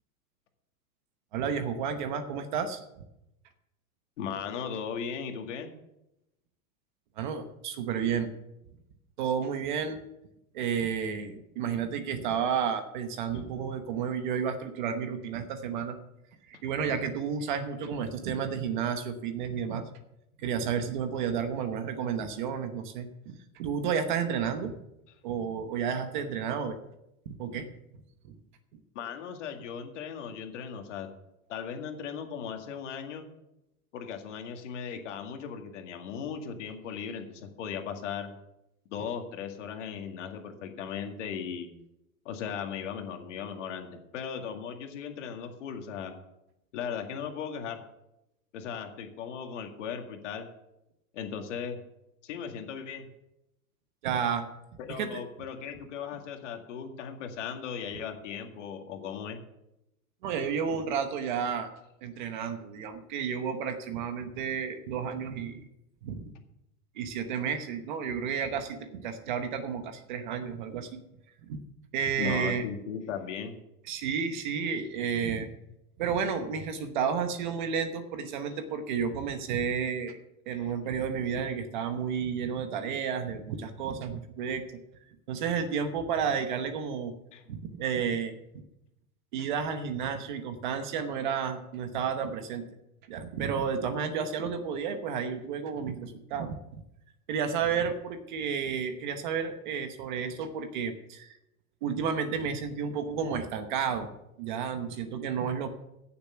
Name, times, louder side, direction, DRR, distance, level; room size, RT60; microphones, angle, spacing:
voice 1, 1.3-2.8 7.2-8.3 9.2-10.0 10.5-16.0 16.5-19.8 20.4-24.8 25.2-26.8 27.3-27.7 28.2-28.3 54.0-54.4 54.9-55.2 60.2-61.7 62.0-65.6 66.0-66.3 66.9-71.0 71.4-71.6 71.9-72.6 73.9-75.5 76.0-80.2 80.5-84.6 85.3-87.1 87.5-88.6 89.3-92.6 93.1-96.6 97.3-101.4 101.8-104.1 104.4-105.7, right 7 dB, 30° right, 8 dB, 1.0 m, -31 dB
voice 2, 4.2-5.7 29.0-31.1 31.5-33.2 33.9-38.3 38.9-41.7 42.3-46.1 46.7-47.8 48.5-50.5 51.1-51.8 52.2-53.1 54.8-59.4 72.2-73.6 80.5-80.7 87.3-87.4, left 7 dB, 55° left, 5 dB, 2.0 m, -37 dB
16.0 x 7.0 x 5.7 m, 0.87 s
supercardioid pair, 180°, 44 cm